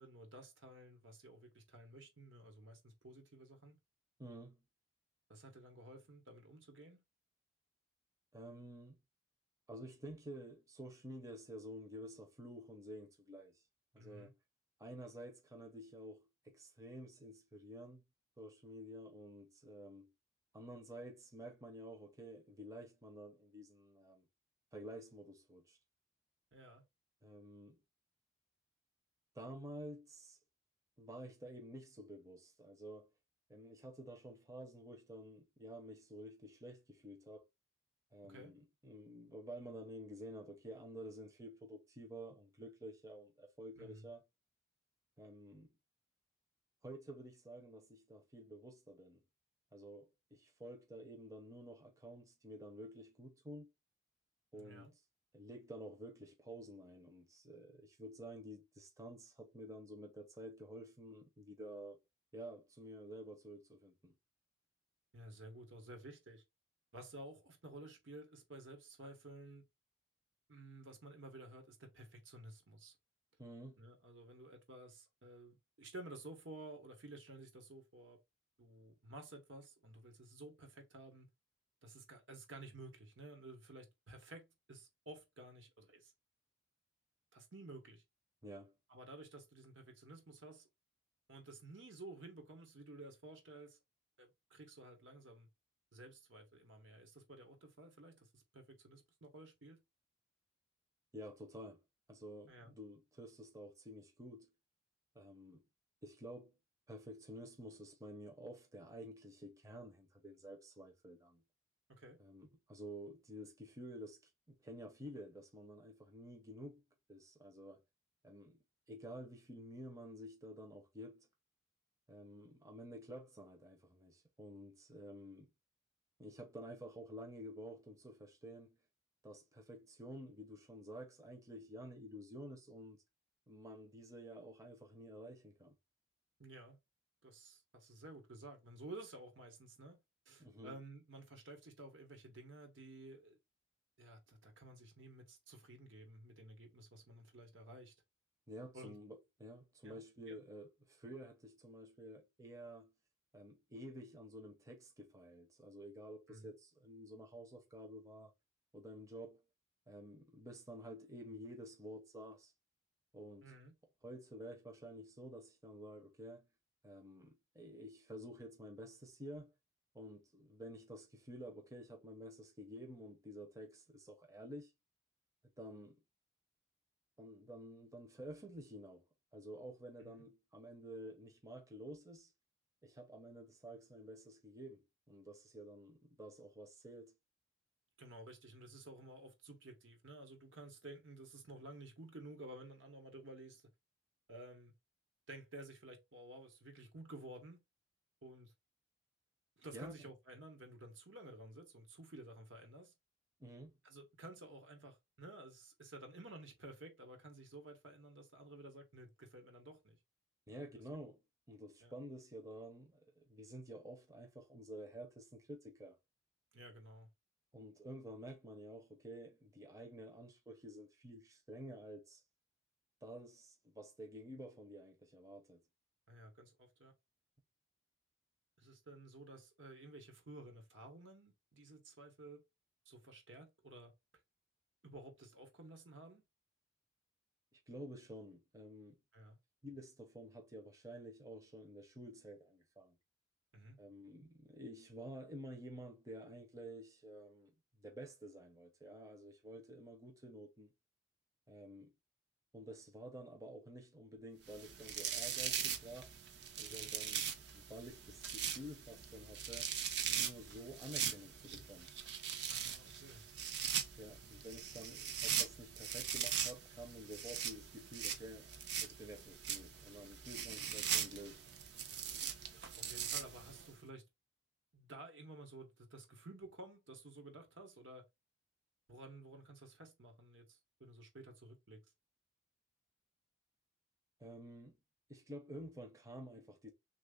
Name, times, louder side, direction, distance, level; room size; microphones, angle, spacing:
voice 1, 0.0-3.8 5.3-7.0 14.0-14.3 26.5-26.8 38.3-38.6 43.8-44.1 54.5-54.9 65.1-66.4 66.9-69.6 70.5-73.0 73.8-78.2 78.6-81.3 81.8-86.1 87.3-88.0 88.9-90.7 91.3-93.8 94.2-95.5 95.9-99.8 102.5-102.7 111.9-112.2 136.4-136.8 137.2-143.4 144.0-147.9 148.7-149.0 149.8-150.0 150.3-150.4 156.3-156.5 163.4-163.7 180.0-180.2 188.0-193.6 194.3-194.7 195.3-197.6 198.2-198.5 199.6-202.9 203.8-210.0 210.5-210.6 211.8-211.9 216.5-217.1 226.1-226.9 228.6-232.4 232.9-233.9 234.8-236.2 239.1-239.4 243.5-243.8 256.7-256.9 262.4-263.2 272.8-274.0 274.7-278.0 278.9-281.8, right 2 dB, 85° right, 1.2 m, -54 dB
voice 2, 4.2-4.6 8.3-9.0 9.7-13.6 13.9-14.3 14.8-18.0 18.4-20.1 20.5-24.3 24.7-25.8 27.2-27.8 29.3-30.4 31.0-33.1 33.5-37.4 38.1-44.2 45.2-45.7 46.8-49.2 49.7-53.7 54.5-55.0 55.3-62.0 62.3-64.2 73.4-73.8 88.4-88.7 101.1-101.8 102.1-104.5 105.1-105.6 106.0-106.5 106.9-111.4 112.2-114.2 114.5-116.8 117.1-117.8 118.2-118.6 118.9-121.3 122.1-125.5 126.2-128.8 129.2-133.0 133.5-135.7 140.4-140.8 148.5-152.9 153.3-158.3 158.7-159.4 159.9-162.5 163.1-163.5 164.0-166.5 166.8-169.5 169.9-174.7 175.6-176.0 177.2-179.0 179.3-182.3 182.8-187.1 199.7-199.9 203.4-203.7 210.5-211.2 211.5-216.0 217.5-222.2 223.0-225.6 237.5-239.0 239.6-243.0 243.8-247.5 247.8-250.7 251.5-251.9 252.5-256.2 256.6-259.7 260.0-261.9 264.0-268.5 268.8-271.4 284.2-284.8 285.1-286.7, equal, 15° right, 0.6 m, -51 dB
sound 1, 254.5-273.7, right 9 dB, 60° right, 0.6 m, -41 dB
3.3 x 2.4 x 3.7 m
head